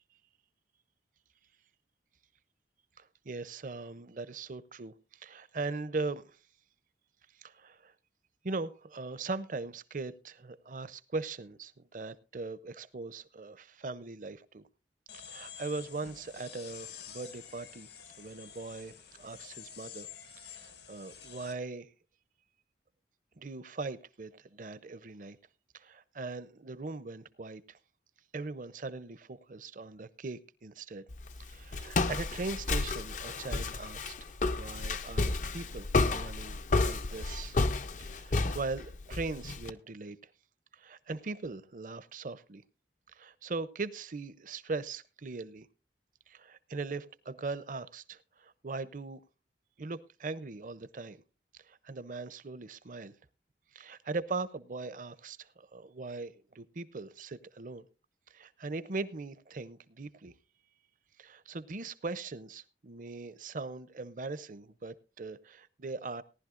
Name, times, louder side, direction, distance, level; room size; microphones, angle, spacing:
voice 1, 3.0-6.4 7.4-7.9 8.4-14.6 15.1-17.9 18.2-18.9 19.2-20.1 20.4-21.9 23.4-25.4 25.7-27.8 28.3-31.0 31.4-35.9 36.1-37.6 38.0-40.2 40.7-42.6 43.1-45.7 46.3-49.2 49.8-51.2 51.6-53.2 53.7-57.9 58.3-60.3 61.2-66.2, right 3 dB, 45° right, 0.6 m, -40 dB
sound 1, 15.1-21.5, left 9 dB, 70° left, 1.2 m, -49 dB
Walk footsteps, 31.1-39.7, left 3 dB, 45° left, 0.5 m, -31 dB
18.0 x 11.0 x 2.5 m
head